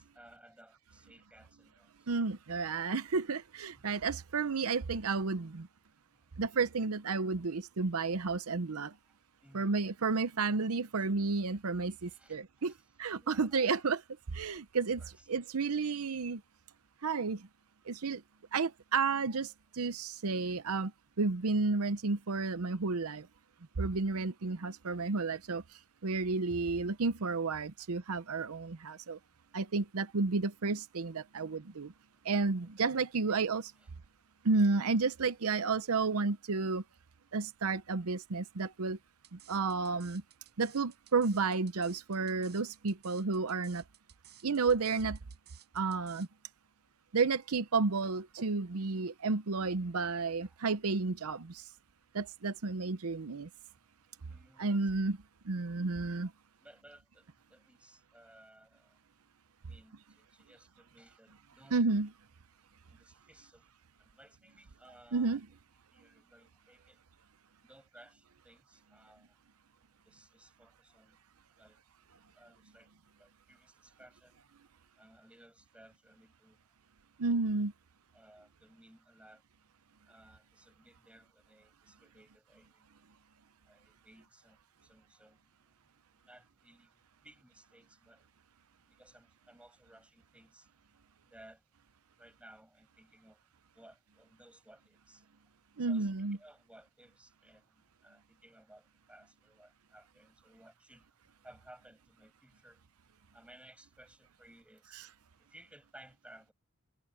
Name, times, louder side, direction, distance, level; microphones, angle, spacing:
voice 1, 0.1-2.1 3.7-3.9 7.3-7.4 9.4-9.7 12.0-12.4 12.7-12.9 13.2-13.8 14.8-15.3 27.8-27.9 32.8-32.9 33.3-33.4 33.8-33.9 49.3-49.4 50.4-50.6 54.3-54.9 56.6-59.0 59.7-61.8 62.8-63.6 64.0-65.4 65.9-67.0 67.6-69.3 70.0-71.2 71.6-71.8 72.3-72.9 73.2-74.4 75.0-76.6 78.1-79.4 80.1-82.8 83.7-84.6 84.8-85.4 86.2-86.9 87.2-88.2 88.9-90.7 91.2-91.6 92.2-93.4 93.7-95.2 95.8-101.1 101.4-102.8 103.3-105.0 105.5-106.5, right 1 dB, 5° right, 6.6 m, -60 dB
voice 2, 2.1-5.7 6.4-8.9 9.5-12.7 13.0-14.0 14.3-15.0 15.3-16.4 17.0-17.4 17.9-18.2 18.5-20.9 21.2-23.3 23.8-25.6 26.0-29.2 29.5-31.9 32.2-33.6 34.4-36.8 37.3-39.0 39.3-40.2 40.6-43.8 44.4-45.2 45.7-46.3 47.1-51.6 52.1-53.5 54.6-55.2 55.5-56.3 61.7-62.1 65.1-65.4 77.2-77.7 95.8-96.4, right 4 dB, 80° right, 0.7 m, -31 dB
sound 1, 39.2-46.3, right 12 dB, 50° right, 5.0 m, -58 dB
head